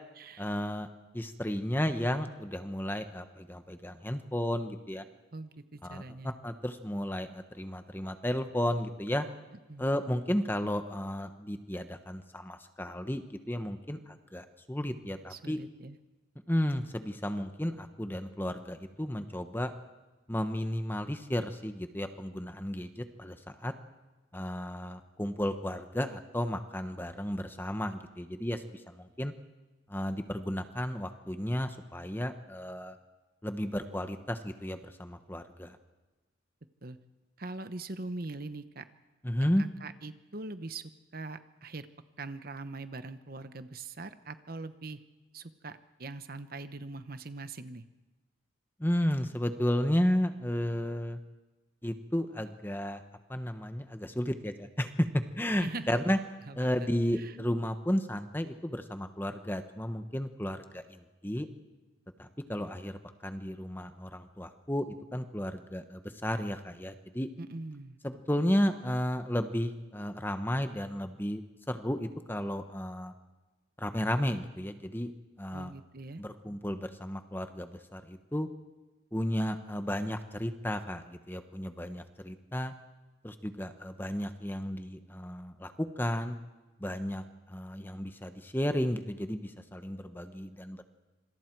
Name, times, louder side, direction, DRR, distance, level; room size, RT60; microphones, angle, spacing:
voice 1, 0.4-0.9 1.1-5.0 5.8-6.0 6.4-9.3 9.8-15.6 16.5-19.7 20.3-23.7 24.3-29.3 29.9-33.0 33.4-35.8 39.2-39.6 48.8-51.2 51.8-53.0 53.3-56.2 56.6-61.5 62.2-67.3 68.0-71.4 71.7-73.1 73.8-75.1 75.4-75.7 76.2-78.5 79.1-82.7 83.2-86.4 86.8-90.8, equal, 10° left, 8 dB, 1.1 m, -33 dB
voice 2, 5.3-6.3 9.7-9.9 15.3-16.0 36.8-37.0 37.4-38.9 39.6-41.9 42.2-45.0 45.3-47.8 55.6-55.9 56.5-56.9 57.2-57.4 67.4-68.0 75.5-76.2, right 3 dB, 50° right, 11 dB, 0.9 m, -42 dB
26.5 x 26.0 x 4.7 m, 1.2 s
head